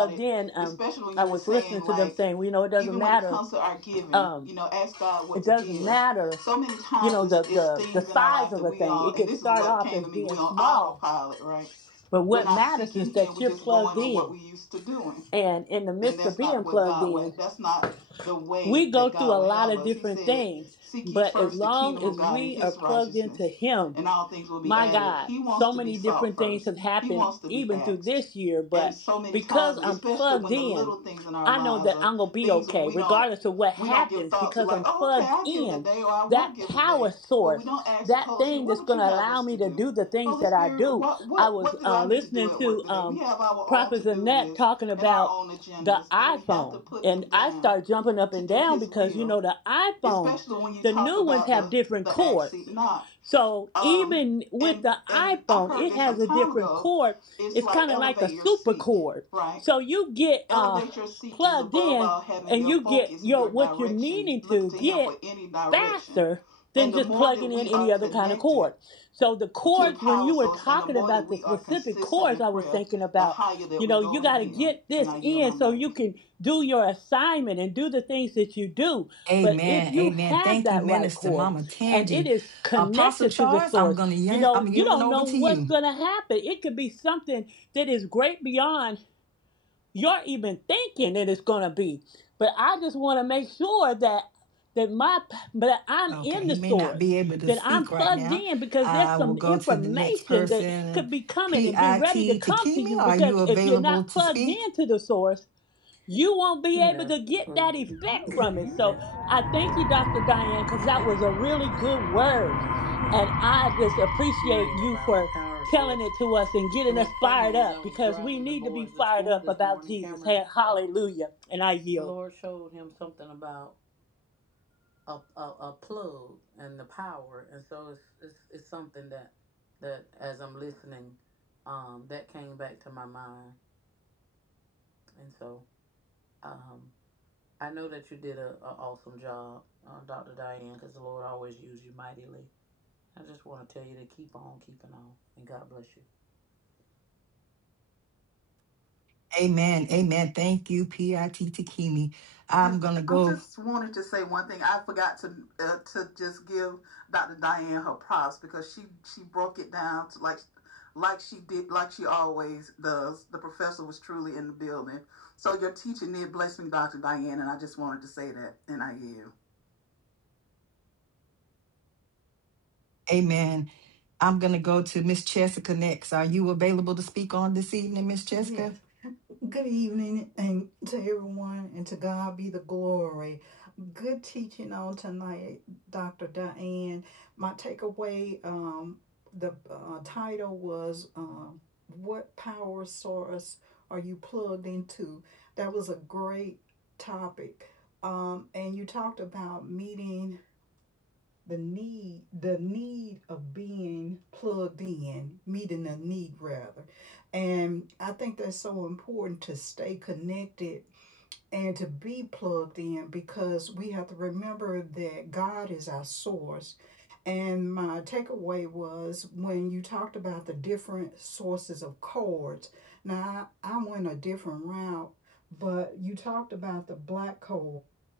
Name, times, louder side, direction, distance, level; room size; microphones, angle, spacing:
voice 1, 0.0-0.8 1.2-3.4 4.1-4.5 5.3-6.5 7.0-10.9 12.1-14.3 15.3-17.3 17.8-17.9 18.6-20.6 21.0-24.0 24.6-25.3 25.6-27.2 27.5-28.9 29.3-30.9 31.5-34.3 34.6-35.8 36.3-37.6 38.0-41.0 41.4-43.2 43.7-45.3 45.8-46.8 47.0-50.3 50.8-52.5 53.3-57.1 57.5-59.2 59.6-60.8 61.4-62.1 62.5-65.1 65.7-66.4 66.7-71.2 71.5-73.3 73.8-76.1 76.4-81.5 81.9-83.9 84.3-87.4 87.7-89.0 89.9-92.0 92.4-94.2 94.8-97.0 97.5-100.6 100.9-105.4 106.1-108.9 109.3-112.6 113.1-115.3 115.7-117.7 118.0-122.1, left 3 dB, 20° left, 0.4 m, -25 dB
voice 2, 0.6-2.1 2.8-6.0 6.4-11.7 12.3-15.2 16.0-17.8 18.3-20.4 20.8-21.6 21.8-23.4 23.9-26.6 27.0-27.9 28.7-32.1 32.4-33.2 33.8-37.1 37.4-39.4 39.6-39.8 40.3-44.6 45.0-47.7 48.5-49.3 50.0-51.7 52.0-53.1 53.7-54.1 54.6-54.8 55.1-56.8 57.4-58.8 59.3-59.6 60.5-63.0 63.3-65.9 66.8-68.7 69.7-72.8 73.2-74.7 75.0-75.8 152.6-152.8 153.1-160.4 160.7-169.3, left 4 dB, 80° left, 0.7 m, -30 dB
voice 3, 79.3-82.3 82.8-85.7 96.1-98.4 98.8-101.0 101.5-102.4 102.6-104.0 104.4-104.5 149.3-152.2 152.5-153.4 173.1-173.7 174.2-178.7, right 8 dB, 90° right, 0.3 m, -25 dB
voice 4, 106.7-107.1 107.5-108.0 108.3-109.0 109.3-111.9 112.6-113.2 113.6-116.0 116.3-116.5 116.9-120.9 122.0-123.7 125.1-129.3 129.8-131.1 131.7-133.5 135.1-135.6 136.4-136.9 137.6-142.5 143.1-145.9, right 2 dB, 10° right, 1.0 m, -42 dB
sound 1, 107.7-118.6, left 3 dB, 40° left, 0.8 m, -30 dB
voice 5, 178.4-178.7 179.0-179.1 179.4-188.9 189.3-191.6 191.9-196.5 197.0-197.8 198.0-200.4 201.5-211.2 211.5-227.8, equal, 35° right, 1.1 m, -35 dB
4.7 x 2.8 x 3.9 m
head